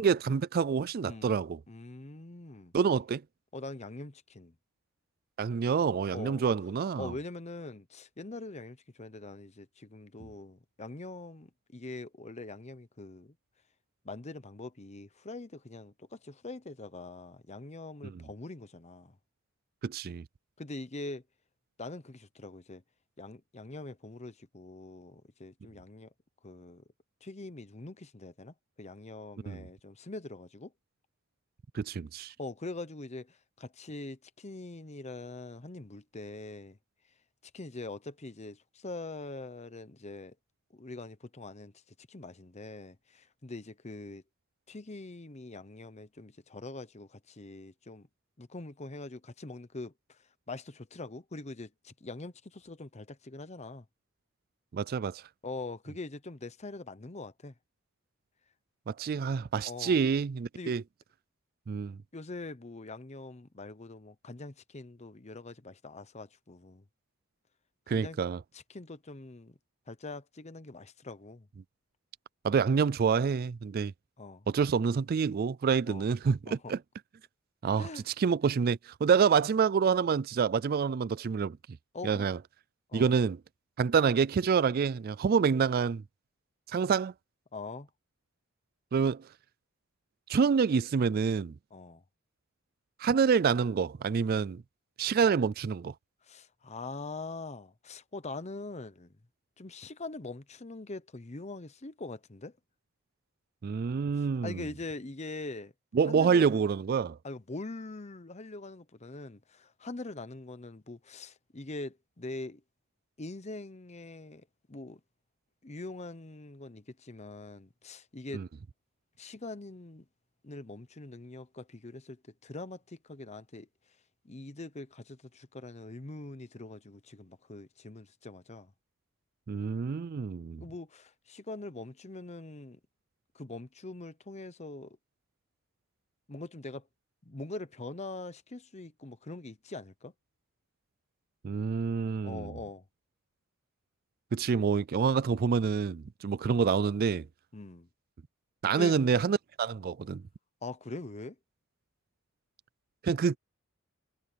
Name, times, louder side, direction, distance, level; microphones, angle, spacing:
voice 1, 0.0-1.6 2.7-3.2 5.4-7.1 18.0-18.2 19.8-20.2 29.5-29.6 31.7-32.3 54.7-55.2 58.9-60.8 61.7-62.0 67.9-68.4 72.4-73.9 74.5-76.8 77.6-81.6 82.0-82.4 82.9-83.4 83.8-86.0 86.7-87.1 88.9-89.3 90.3-91.5 93.0-94.6 95.0-95.9 103.6-104.6 105.9-107.2 118.3-118.5 129.5-130.6 141.4-142.5 144.3-147.3 148.6-150.2 153.0-153.4, right 6 dB, 45° right, 0.3 m, -27 dB
voice 2, 1.0-1.4 1.7-2.7 3.5-4.5 6.1-6.4 7.0-13.3 14.0-19.2 20.6-21.2 21.8-22.8 23.2-26.1 26.4-26.8 27.2-30.7 32.4-36.8 37.5-40.3 40.7-41.7 42.1-44.2 44.7-48.1 48.4-50.2 50.5-53.8 55.4-57.5 59.6-60.0 60.6-60.8 62.1-66.8 67.9-68.2 68.5-69.6 69.9-71.5 74.2-74.4 75.9-76.1 76.5-76.7 77.8-78.0 81.9-82.3 82.9-83.1 87.5-87.9 91.7-92.0 96.2-99.1 99.6-102.5 104.2-105.7 106.0-106.5 107.2-112.6 113.2-115.0 115.6-118.4 119.2-120.0 120.4-123.7 124.2-128.7 130.6-132.8 133.3-135.0 136.3-136.9 137.2-140.1 142.2-142.8 147.5-147.9 148.7-149.0 150.6-151.4, left 2 dB, 30° left, 0.9 m, -43 dB
head